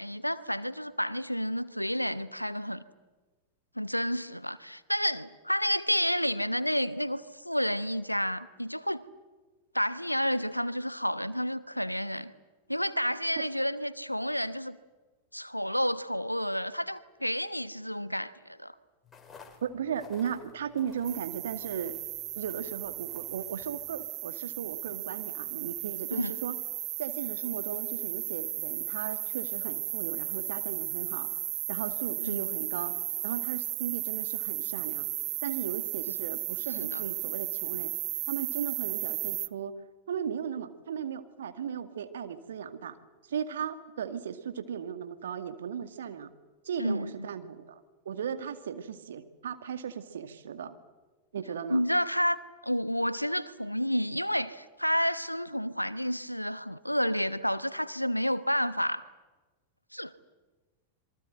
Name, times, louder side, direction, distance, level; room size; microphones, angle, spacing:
voice 1, 0.0-2.8 3.8-9.0 9.7-12.3 12.7-14.8 15.3-18.7 26.1-26.4 32.2-32.4 36.8-37.1 46.8-47.3 51.7-52.4 52.6-59.0 59.9-60.1, equal, 90° left, 1.0 m, -30 dB
sound 1, 19.0-24.1, left 5 dB, 15° left, 4.5 m, -55 dB
voice 2, 19.6-22.0 22.4-26.6 27.0-31.3 31.7-32.9 33.2-35.1 35.4-37.9 38.3-39.7 40.1-43.0 43.3-46.3 46.6-47.8 48.1-50.7 51.3-51.8, right 8 dB, 65° right, 2.1 m, -36 dB
sound 2, 21.0-39.5, right 19 dB, 40° right, 0.7 m, -35 dB
26.5 x 23.0 x 7.8 m
figure-of-eight pair, 90°, 0 cm